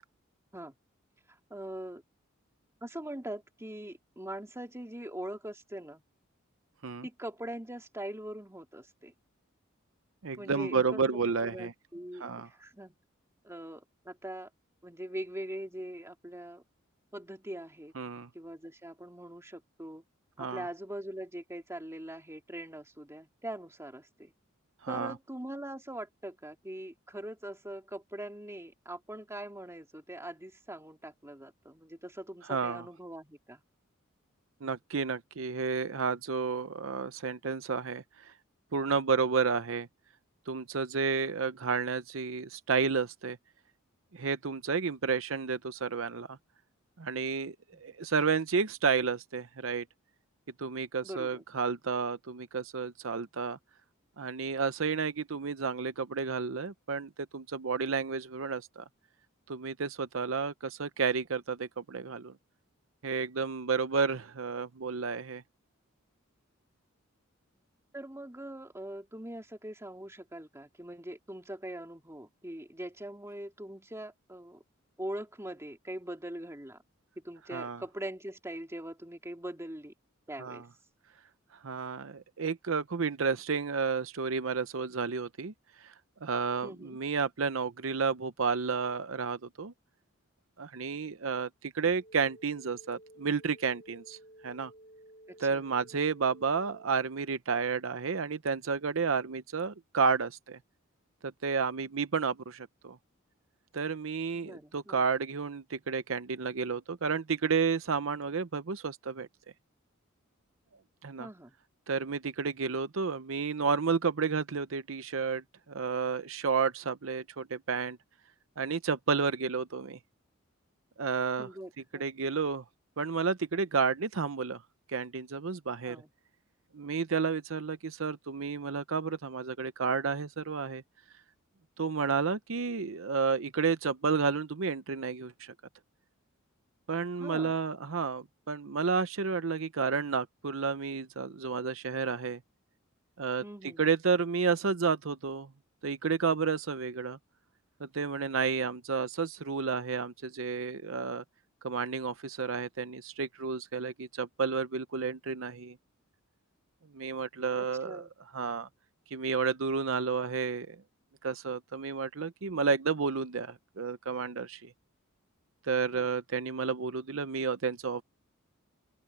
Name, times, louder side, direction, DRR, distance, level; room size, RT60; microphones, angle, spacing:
voice 1, 1.3-2.0 2.8-6.0 7.0-9.1 10.4-13.0 13.4-14.5 14.8-16.6 17.1-17.9 18.3-20.0 20.4-24.3 24.9-33.6 47.7-47.9 51.0-51.4 67.9-74.6 75.0-76.8 77.2-79.9 80.3-80.7 86.6-87.0 95.3-95.6 104.3-105.1 111.2-111.5 121.4-122.1 125.8-126.1 137.2-137.5 143.4-143.8 157.6-158.1 165.9-166.1, right 1 dB, 15° right, 2.9 m, -42 dB
voice 2, 10.2-11.7 12.2-12.5 18.0-18.3 20.4-20.6 24.8-25.1 32.5-32.8 34.6-38.3 38.7-39.9 40.5-43.4 44.1-46.4 47.0-47.6 47.8-49.8 50.6-53.6 54.2-58.8 59.5-62.3 63.0-65.4 77.5-77.8 80.4-80.6 81.6-85.5 85.8-85.9 86.2-89.7 90.6-94.2 94.4-94.7 95.4-100.6 101.2-103.0 103.7-109.3 111.0-111.3 111.9-118.0 118.6-120.0 121.0-121.5 121.9-122.6 123.0-124.6 124.9-126.0 126.7-130.8 131.8-135.5 136.9-142.4 143.2-143.4 143.8-145.5 145.8-147.2 147.8-151.2 151.6-155.8 156.9-158.1 158.3-158.7 159.1-160.8 161.2-164.7 165.7-168.0, right 5 dB, 70° right, 0.7 m, -31 dB
sound 1, 91.9-96.9, right 1 dB, 40° left, 2.5 m, -55 dB
open air
head